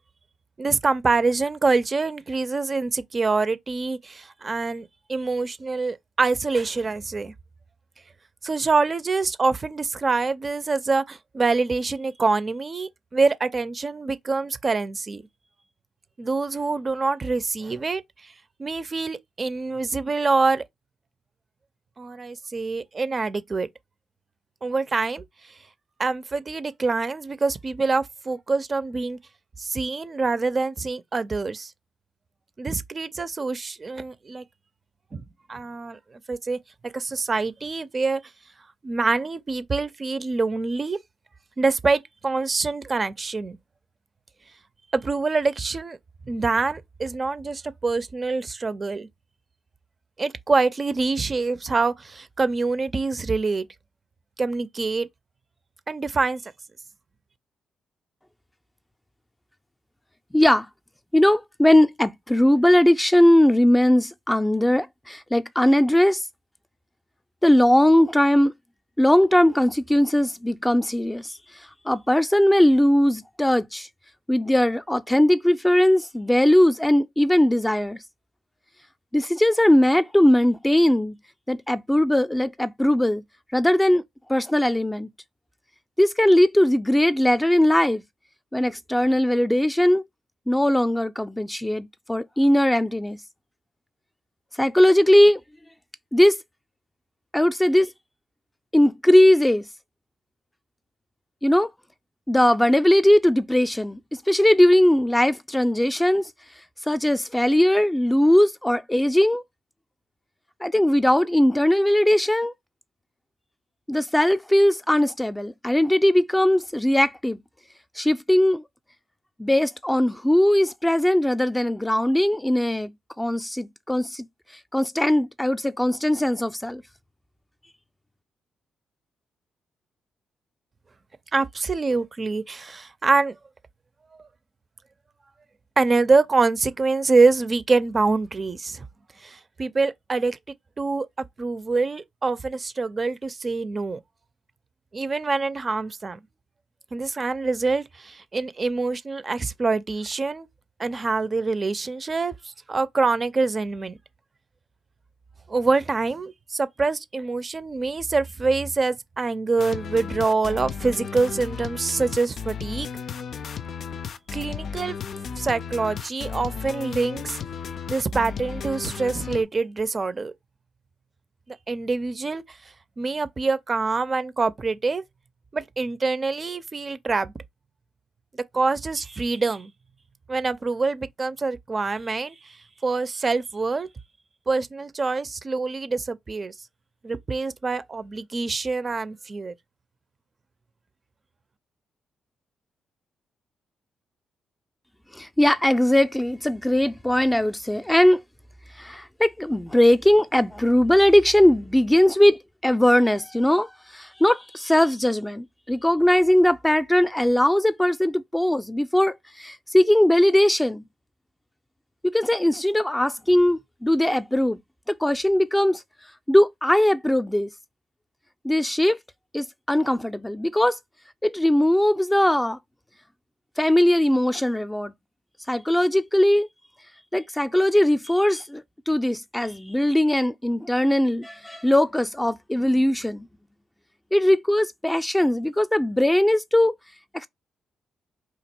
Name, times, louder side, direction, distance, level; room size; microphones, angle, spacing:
voice 1, 0.6-7.3 8.4-15.2 16.2-18.3 18.6-20.6 22.0-23.7 24.6-25.2 26.0-29.2 29.6-31.7 32.6-34.4 35.1-35.2 35.5-36.0 36.3-38.2 38.8-41.0 41.6-43.6 44.9-46.0 46.3-49.1 50.2-53.7 54.4-55.1 55.9-56.5 131.3-133.3 135.8-138.8 139.2-140.4 140.8-141.1 141.4-144.0 144.9-146.2 146.9-150.5 150.8-154.0 155.5-162.9 164.3-165.0 165.4-167.4 167.9-170.3 171.5-172.6 173.0-175.0 175.5-177.3 178.5-179.7 180.3-183.9 184.5-186.5 187.0-189.5, right 3 dB, 40° right, 0.5 m, -25 dB
voice 2, 60.3-60.7 61.1-66.2 67.4-68.5 69.0-71.4 71.9-73.9 74.3-78.0 79.1-81.2 81.5-83.2 83.5-84.0 84.3-85.1 86.0-88.0 88.5-90.0 90.5-93.2 94.6-95.4 96.1-96.4 97.3-97.9 98.7-99.7 101.4-101.7 102.3-106.3 106.9-109.4 110.6-112.5 113.9-117.4 118.0-118.6 119.4-122.9 123.2-124.3 124.7-126.8 195.1-198.2 198.8-210.8 212.0-214.6 214.9-215.8 216.3-217.5 218.4-219.0 219.3-220.8 221.2-222.6 223.6-224.9 225.5-226.5 227.1-233.3 234.1-236.7 237.1-237.3, left 1 dB, 10° left, 0.5 m, -19 dB
sound 1, 159.6-169.4, left 6 dB, 65° left, 0.5 m, -34 dB
3.0 x 2.5 x 4.3 m
supercardioid pair, 50°, 0 cm